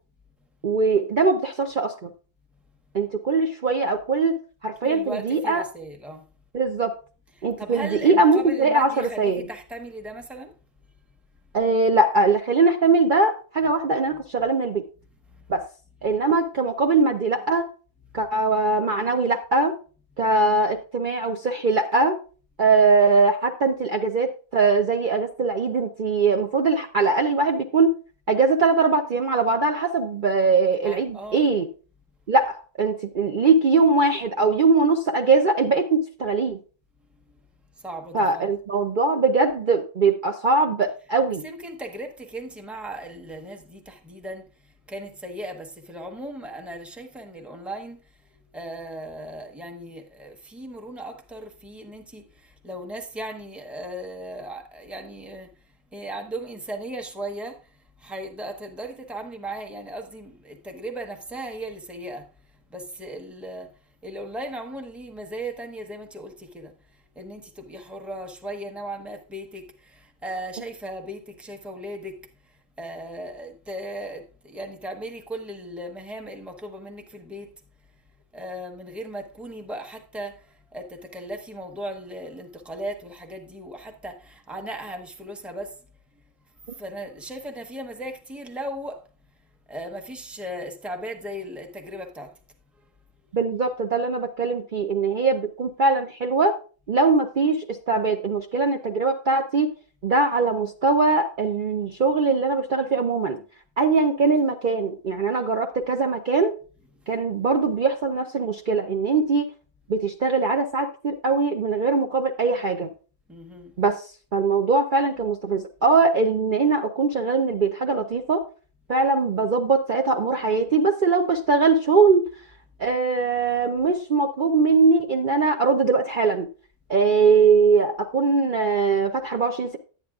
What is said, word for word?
وده ما بتحصلش اصلا. انت كل شويه او كل حرفيا في الوقت في الدقيقه رسائل اه بالظبط، انت طب في هل الدقيقه ممكن المقابل تلاقي المادي 10 يخليكي رسائل. تحتملي ده مثلا؟ آه لا، اللي خليني احتمل ده حاجه واحده، ان انا كنت شغاله من البيت بس، انما كمقابل مادي لا، كمعنوي لا، كاجتماع وصحي لا. آه حتى انت الاجازات، آه، زي اجازه العيد، انت المفروض الح- على الاقل الواحد بيكون اجازه ثلاث اربع ايام على بعضها على حسب آه اه العيد اه ايه. لا، انت ليكي يوم واحد او يوم ونص اجازه، الباقي انت بتشتغليه. صعبة دي فعلا. فالموضوع بجد بيبقى صعب بس قوي. يمكن تجربتك انت مع الناس دي تحديدا كانت سيئة، بس في العموم انا شايفة ان الاونلاين آه يعني في مرونة اكتر، في ان انت لو ناس يعني آه يعني آه عندهم انسانية شوية هيقد- تقدري تتعاملي معاه. يعني قصدي التجربة نفسها هي اللي سيئة، بس ال- الاونلاين عموما ليه مزايا تانية زي ما انت قلتي كده، ان انت تبقي حرة شوية نوعا ما في بيتك، آه شايفة بيتك، شايفة ولادك، آه ت- يعني تعملي كل المهام المطلوبة منك في البيت، آه، من غير ما تكوني بقى حتى آه، تتكلفي موضوع ال- الانتقالات والحاجات دي، وحتى عنائها مش فلوسها بس. فانا شايفة ان فيها مزايا كتير لو آه، مفيش آه، استعباد زي التجربة بتاعتك. بالظبط، ده اللي انا بتكلم فيه، ان هي بتكون فعلا حلوه لو ما فيش استعباد. المشكله ان التجربه بتاعتي ده على مستوى الشغل اللي انا بشتغل فيه عموما، ايا كان المكان. يعني انا جربت كذا مكان، كان برضو بيحصل نفس المشكله، ان انت بتشتغلي عدد ساعات كتير قوي من غير مقابل اي حاجه. مهم. بس فالموضوع فعلا كان مستفز. اه ان انا اكون شغاله من البيت حاجه لطيفه، فعلا بظبط ساعتها امور حياتي. بس لو بشتغل شغل آه، مش مطلوب مني ان انا ارد دلوقتي حالا، آه، اكون آه، فاتحه اربعة وعشرين ساعه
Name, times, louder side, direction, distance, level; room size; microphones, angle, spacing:
voice 1, 0.6-2.1 2.9-4.4 4.6-5.6 6.5-6.9 7.4-9.5 11.5-14.8 15.5-15.7 16.0-17.7 18.1-19.8 20.2-22.2 22.6-27.9 28.3-31.7 32.3-36.6 38.1-41.4 93.3-96.6 96.9-99.7 100.0-103.4 103.8-106.5 107.1-109.5 109.9-112.9 113.8-114.0 114.3-118.4 118.9-122.3 122.8-126.5 126.9-129.8, right 4 dB, 50° right, 0.7 m, -21 dB
voice 2, 4.8-6.2 7.4-10.5 30.8-31.4 37.8-38.5 41.4-44.5 44.9-48.0 48.5-55.5 55.9-62.3 62.7-63.7 64.0-66.7 67.2-72.2 72.5-77.5 78.3-85.8 86.7-89.1 89.7-92.3 113.3-113.7, right 1 dB, ahead, 0.8 m, -37 dB
11.0 x 9.1 x 2.4 m
omnidirectional pair, 1.3 m